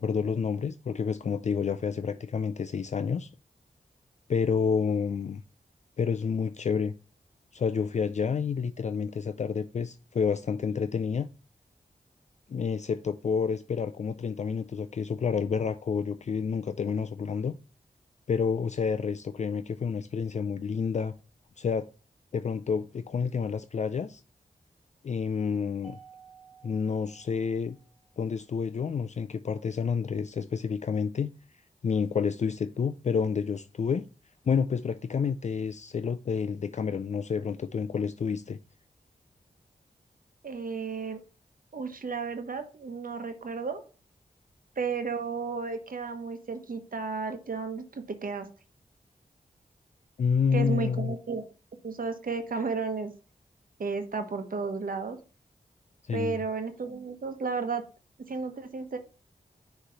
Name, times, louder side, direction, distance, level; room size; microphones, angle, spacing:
voice 1, 0.0-3.3 4.3-5.4 6.0-6.9 7.5-11.3 12.5-17.6 18.3-21.1 21.6-21.9 22.3-24.2 25.0-26.0 26.6-27.8 28.2-31.3 31.8-34.1 34.5-38.6 50.2-51.2 56.0-56.4, left 6 dB, 50° left, 0.4 m, -29 dB
Mallet percussion, 25.8-28.3, right 6 dB, 5° left, 1.4 m, -55 dB
voice 2, 40.4-41.2 41.7-43.8 44.8-48.5 50.5-51.4 51.8-53.1 53.8-55.2 56.1-57.8 58.3-59.0, right 4 dB, 65° right, 1.0 m, -33 dB
6.4 x 3.1 x 5.5 m
cardioid pair, 55°, 16 cm